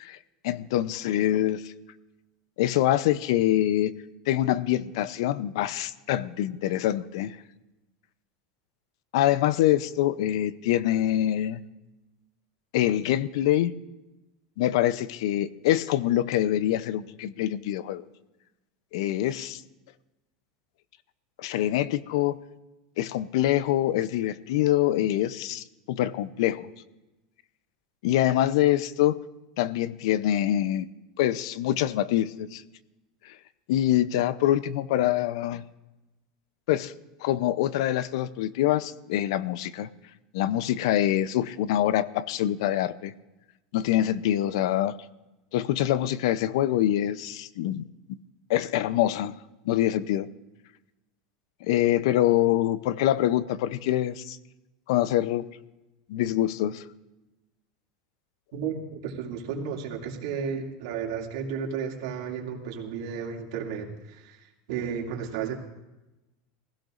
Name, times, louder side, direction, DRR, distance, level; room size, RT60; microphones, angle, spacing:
voice 1, 0.4-1.7 2.6-3.9 4.3-7.4 9.1-11.6 12.7-13.7 14.6-18.1 18.9-19.6 21.4-22.4 23.0-26.7 28.0-29.2 29.6-30.9 31.2-32.6 33.7-35.6 36.7-36.9 37.2-39.9 40.3-43.1 43.7-45.0 45.5-47.8 48.5-49.3 49.6-50.3 51.6-54.4 54.9-55.5 56.1-56.8, left 13 dB, 75° left, 16 dB, 0.6 m, -25 dB
voice 2, 58.5-65.5, right 7 dB, 75° right, 0 dB, 2.4 m, -33 dB
21.0 x 16.0 x 2.5 m, 1.0 s
supercardioid pair, 145°, 3 cm